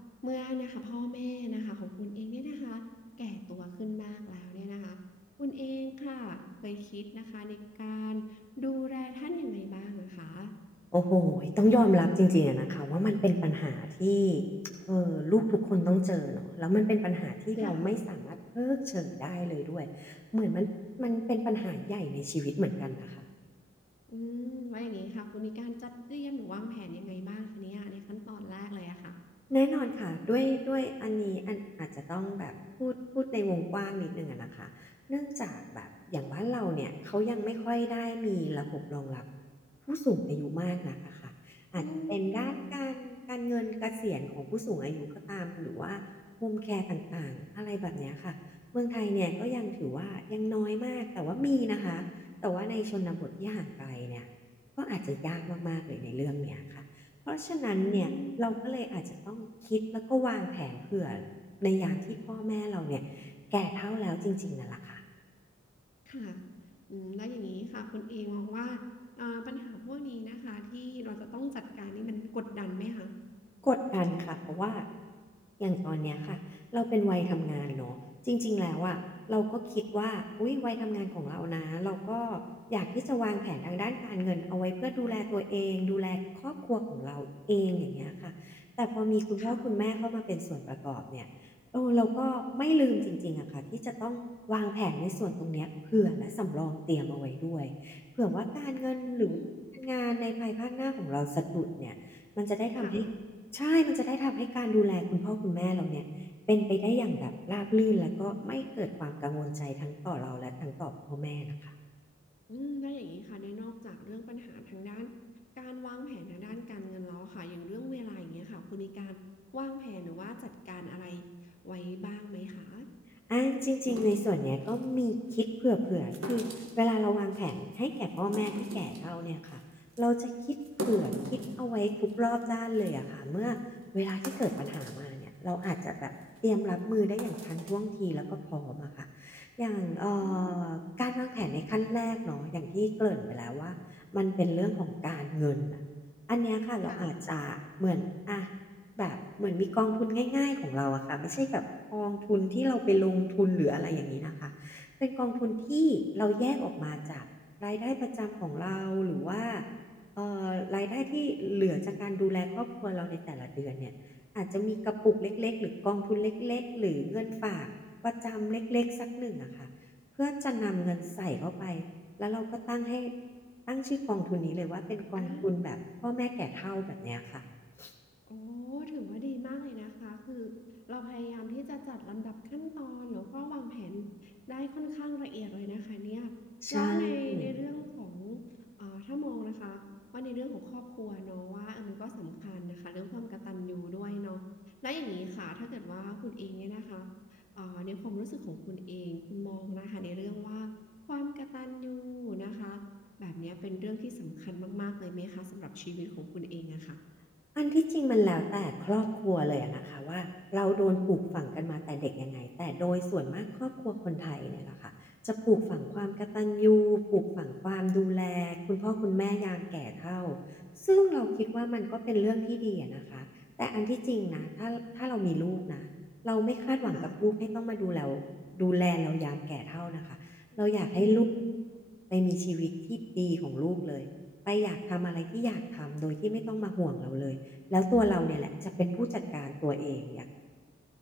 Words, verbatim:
เมื่อนะคะพ่อแม่นะคะของคุณเองเนี่ยนะคะแก่ตัวขึ้นมากแล้วเนี่ยนะคะคุณเองค่ะเคยคิดนะคะในการดูแลท่านยังไงบ้างนะคะโอ้โฮต้องยอมรับจริงๆอะนะคะว่ามันเป็นปัญหาที่เอ่อลูกทุกคนต้องเจอเนาะแล้วมันเป็นปัญหาที่เราไม่ค่ะสามารถเพิกเฉยได้เลยด้วยเหมือนมันมันเป็นปัญหาใหญ่ในชีวิตเหมือนกันน่ะค่ะ อืมว่าอย่างนี้ค่ะคุณมีการจัดเตรียมหรือวางแผนยังไงบ้างคะเนี่ยในขั้นตอนแรกเลยอะค่ะแน่นอนค่ะด้วยด้วยอันนี้อันอาจจะต้องแบบพูดพูดในวงกว้างนิดหนึ่งอะนะคะเนื่องจากแบบอย่างบ้านเราเนี่ยเขายังไม่ค่อยได้มีระบบรองรับผู้สูงอายุมากนักอะค่ะอาจอืจะเป็นด้านมการการเงินเกษียณของผู้สูงอายุก็ตามหรือว่าโฮมแคร์ต่างๆอะไรแบบเนี้ยค่ะเมืองไทยเนี่ยก็ยังถือว่ายังน้อยมากแต่ว่ามีนะคะแต่ว่าในชนบทที่ห่างไกลเนี่ยก็อาจจะยากมากๆเลยในเรื่องเนี้ยค่ะ เพราะฉะนั้นเนี่ยเราก็เลยอาจจะต้องคิดแล้วก็วางแผนเผื่อในยามที่พ่อแม่เราเนี่ยแก่เฒ่าแล้วจริงๆนั่นแหละค่ะ ค่ะอืมแล้วอย่างนี้ค่ะคุณเองมองว่าอ่าปัญหาพวกนี้นะคะที่เราจะต้องจัดการนี่มันกดดันไหมคะกดดันค่ะเพราะว่าอย่างตอนเนี้ยค่ะเราเป็นวัยทำงานเนาะจริงๆแล้วอะเราก็คิดว่าอุ๊ยวัยทำงานของเรานะเราก็อยากที่จะวางแผนทางด้านการเงินเอาไว้เพื่อดูแลตัวเองดูแลครอบครัวของเราเองอย่างเงี้ยค่ะแต่พอมีคุณพ่อคุณค่ะแม่เข้ามาเป็นส่วนประกอบเนี่ยเออเราก็ไม่ลืมจริงๆอะค่ะที่จะต้องวางแผนในส่วนตรงเนี้ยเผื่อและสำรองเตรียมเอาไว้ด้วยเผื่อว่าการเงินหรือการงานในภายภาคหน้าของเราสะดุดเนี่ย มันจะได้ทำให้ค่ะใช่มันจะได้ทำให้การดูแลคุณพ่อคุณแม่เราเนี่ยเป็นไปได้อย่างแบบราบรื่นแล้วก็ไม่เกิดความกังวลใจทั้งต่อเราและทั้งต่อพ่อแม่น่ะค่ะอืมแล้วอย่างนี้ค่ะในนอกจากเรื่องปัญหาทางด้านการวางแผนทางด้านการเงินแล้วอะค่ะอย่างเรื่องเวลาอย่างเงี้ยค่ะคุณมีการวางแผนหรือว่าจัดการอะไรไว้บ้างไหมคะอาจริงๆในส่วนเนี้ยก็มีคิดเผื่อๆคือเวลาเราวางแผนให้แก่พ่อแม่ที่แก่เฒ่าเนี่ยค่ะเราจะคิดเผื่อคิดเอาไว้ทุกรอบด้านเลยอะค่ะเมื่อเวลาที่เกิดปัญหามาเนี่ยเราอาจจะแบบเตรียมรับมือได้อย่างทันท่วงทีแล้วก็พร้อมอะค่ะ อย่างเอ่อการวางแผนในขั้นแรกเนาะอย่างที่เกริ่นไปแล้วว่ามันเป็นเรื่องของการเงินน่ะอันเนี้ยค่ะเราอาจค่ะจะเหมือนอะแบบเหมือนมีกองทุนง่ายๆของเราอะค่ะไม่ใช่แบบกองทุนที่เราไปลงทุนหรืออะไรอย่างงี้นะคะเป็นกองทุนที่เราแยกออกมาจากรายได้ประจำของเราหรือว่าเอ่อรายได้ที่เหลือจากการดูแลครอบครัวเราในแต่ละเดือนเนี่ยอาจจะมีกระปุกเล็กๆหรือกองทุนเล็กๆหรือเงินฝาก ประจำเล็กๆสักหนึ่งอะค่ะเพื่อจะนำเงินใส่เข้าไปแล้วเราก็ตั้งให้ตั้งชื่อกองทุนนี้เลยว่าเป็นกองทุนอา แบบพ่อแม่แก่เฒ่าแบบเนี้ยค่ะโอ้ถือว่าดีมากเลยนะคะคือเราพยายามที่จะจัดลำดับขั้นตอนแล้วก็วางแผนได้ค่อนข้างละเอียดเลยนะคะเนี่ยแล้ใช่วในในเรื่องของอ่าถ้ามองนะคะว่าในเรื่องของครอบครัวเนาะว่าเออมันก็สำคัญนะคะเรื่องความกตัญญูด้วยเนาะแล้วอย่างนี้ค่ะถ้าเกิดว่าคุณเองเนี่ยนะคะอ่าในความรู้สึกของคุณเองคุณมองนะคะในเรื่องว่าความกตัญญูนะคะแบบเนี้ยเป็นเรื่องที่สำคัญมากๆเลยไหมคะสำหรับชีวิตของคุณเองอะค่ะ อันที่จริงมันแล้วแต่ครอบครัวเลยอะนะคะว่าเราโดนปลูกฝังกันมาแต่เด็กยังไงแต่โดยส่วนมากครอบครัวคนไทยเนี่ยแหละค่ะจะปลูกฝังความกตัญญูปลูกฝังความดูแลคุณพ่อคุณแม่ยามแก่เฒ่าซึ่งเราคิดว่ามันก็เป็นเรื่องที่ดีอะนะคะแต่อันที่จริงนะถ้าถ้าเรามีลูกนะเราไม่คาดหวังกับค่ะลูกให้ต้องมาดูแลดูแลเรายามแก่เฒ่านะคะเราอยากให้ลูก ไปมีชีวิตที่ดีของลูกเลยไปอยากทำอะไรที่อยากทำโดยที่ไม่ต้องมาห่วงเราเลยแล้วตัวเราเนี่ยแหละจะเป็นผู้จัดการตัวเองอย่าง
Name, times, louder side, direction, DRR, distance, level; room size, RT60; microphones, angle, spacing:
voice 1, 0.2-2.8 3.2-5.0 5.4-8.2 8.6-10.5 17.6-18.0 24.1-29.1 41.8-42.8 57.8-58.6 66.1-66.4 66.9-68.8 69.2-73.1 89.4-89.6 99.1-99.5 102.8-103.2 112.5-115.1 115.6-119.2 119.5-121.2 121.6-122.9 140.2-140.8 146.9-147.3 175.2-175.6 178.3-180.5 180.9-184.0 184.5-186.3 186.7-188.4 188.8-189.8 190.1-194.4 194.8-197.1 197.6-200.7 201.1-202.8 203.2-207.0 226.8-227.2 230.8-231.5, left 2 dB, 40° left, 7 dB, 0.9 m, -40 dB
voice 2, 10.9-14.4 14.9-20.7 21.0-23.2 29.5-32.5 32.8-39.2 39.9-41.8 42.1-46.0 46.4-48.3 48.7-52.0 52.4-54.3 54.8-56.8 57.3-58.1 58.4-61.2 61.6-65.0 73.6-74.8 75.6-76.4 76.7-78.0 78.2-79.0 79.3-82.4 82.7-91.3 91.7-94.2 94.5-99.4 99.8-103.0 103.5-106.0 106.5-111.7 123.3-126.4 126.8-129.6 130.0-130.6 130.9-131.9 132.2-133.6 133.9-136.1 136.4-143.8 144.1-145.8 146.3-148.5 149.0-151.6 151.9-157.2 157.6-159.6 160.2-163.9 164.3-167.7 168.0-169.7 170.2-171.8 172.2-173.1 173.7-175.8 176.0-177.4 177.8-177.9 186.6-187.5 207.6-214.9 215.2-220.4 220.8-223.3 223.6-225.9 226.2-228.2 228.5-231.2 232.1-234.0 234.5-237.4 237.7-240.2, left 1 dB, 10° left, 3 dB, 0.8 m, -31 dB
sound 1, 123.9-124.8 126.1-126.8 127.3-127.8 128.2-129.1 129.5-129.6 130.0-130.1 130.5-132.1 132.4-132.5 132.8-132.9 133.6-133.7 134.1-135.0 135.5-135.7 136.2-136.4 137.0-137.8, right 1 dB, 75° right, 1.8 m, -40 dB
14.5 x 14.0 x 5.2 m, 1.4 s
head